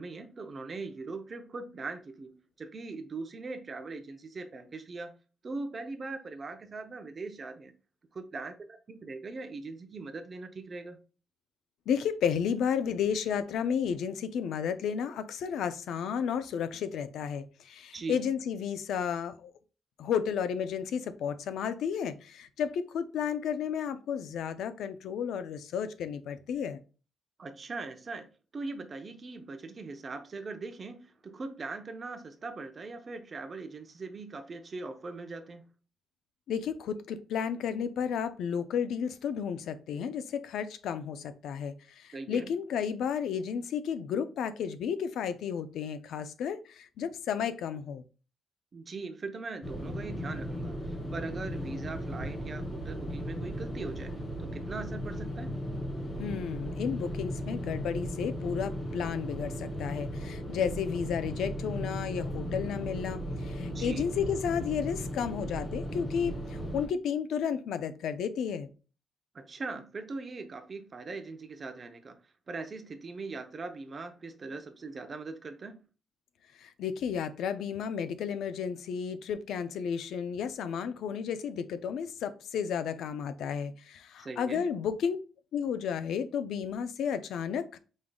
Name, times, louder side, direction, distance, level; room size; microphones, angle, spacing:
voice 1, 0.0-5.1 5.4-7.7 8.1-11.0 17.9-18.2 27.4-35.6 42.1-42.5 48.7-55.6 63.7-64.1 69.3-72.2 72.5-75.8 84.2-84.7, right 3 dB, 30° right, 0.7 m, -41 dB
voice 2, 11.9-19.5 20.0-26.8 36.5-48.0 56.2-68.7 76.6-85.2 85.5-87.8, left 7 dB, 80° left, 0.5 m, -32 dB
sound 1, 49.6-66.9, equal, 40° left, 1.4 m, -36 dB
5.2 x 3.7 x 2.3 m
cardioid pair, 165°, 0 cm